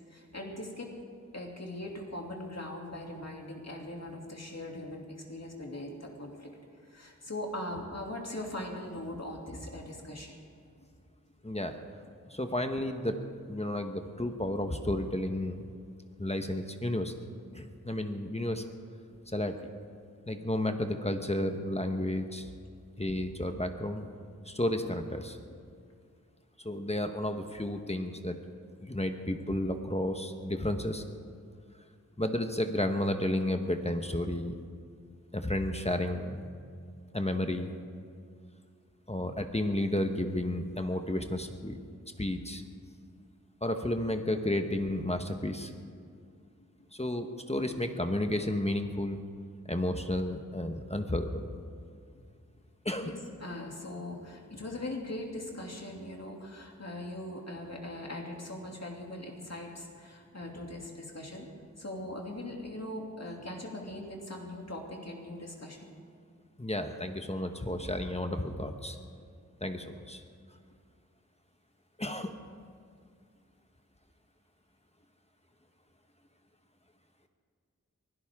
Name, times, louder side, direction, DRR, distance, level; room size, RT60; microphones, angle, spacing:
voice 1, 0.1-1.0 1.3-6.5 6.8-10.4 52.9-61.5 61.8-65.8 67.7-67.9, left 1 dB, 55° left, 0 dB, 2.8 m, -40 dB
voice 2, 11.4-11.8 12.3-13.2 13.5-15.7 16.2-17.1 17.5-18.6 19.3-19.6 20.3-22.5 23.0-24.1 24.4-25.4 26.6-28.4 28.8-31.0 32.2-34.6 35.3-36.5 37.1-37.7 39.1-41.8 42.2-42.6 43.6-45.7 46.9-49.2 49.7-51.5 52.8-53.1 66.6-69.0 69.6-70.2 72.0-72.3, left 1 dB, 20° left, 6 dB, 1.1 m, -32 dB
24.0 x 16.5 x 3.7 m, 2.3 s
wide cardioid pair, 55°, 31 cm